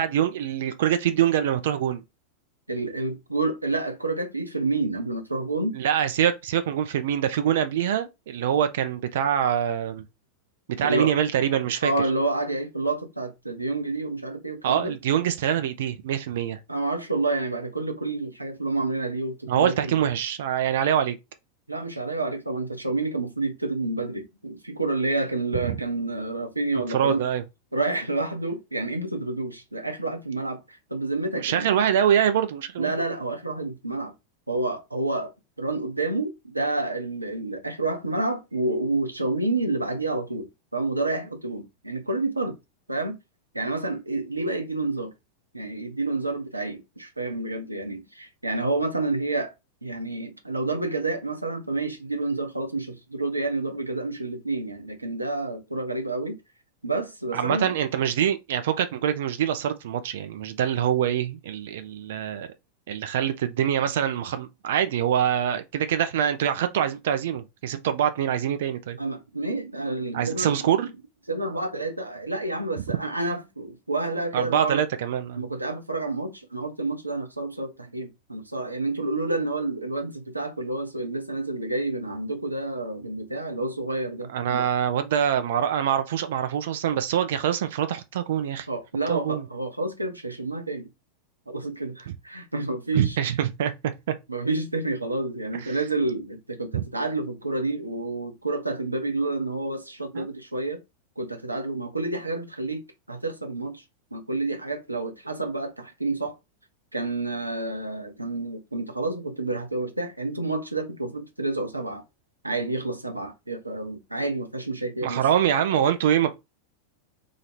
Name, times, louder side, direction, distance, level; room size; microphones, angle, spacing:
voice 1, 0.0-2.0 5.7-10.0 10.8-11.9 14.6-16.6 19.5-21.2 25.7-25.8 26.7-27.4 31.4-32.9 57.3-62.5 62.9-69.0 70.1-70.9 74.3-75.4 84.3-88.7 89.1-89.4 92.9-93.7 94.1-94.2 96.7-96.8 100.2-100.3 115.0-116.3, right 9 dB, 55° right, 0.5 m, -24 dB
voice 2, 2.7-5.8 10.8-11.1 11.8-14.9 16.7-19.9 21.7-27.2 27.7-31.7 32.8-34.1 34.5-35.3 35.6-42.6 42.9-43.2 43.5-45.1 45.5-49.5 49.8-56.4 56.8-57.7 69.0-70.9 71.3-74.8 75.4-84.7 88.7-90.9 91.5-93.2 94.3-100.8 101.2-103.8 104.1-106.3 106.9-112.0 112.4-115.2, right 2 dB, 85° right, 0.8 m, -29 dB
3.0 x 2.8 x 4.1 m
figure-of-eight pair, 90°, 0 cm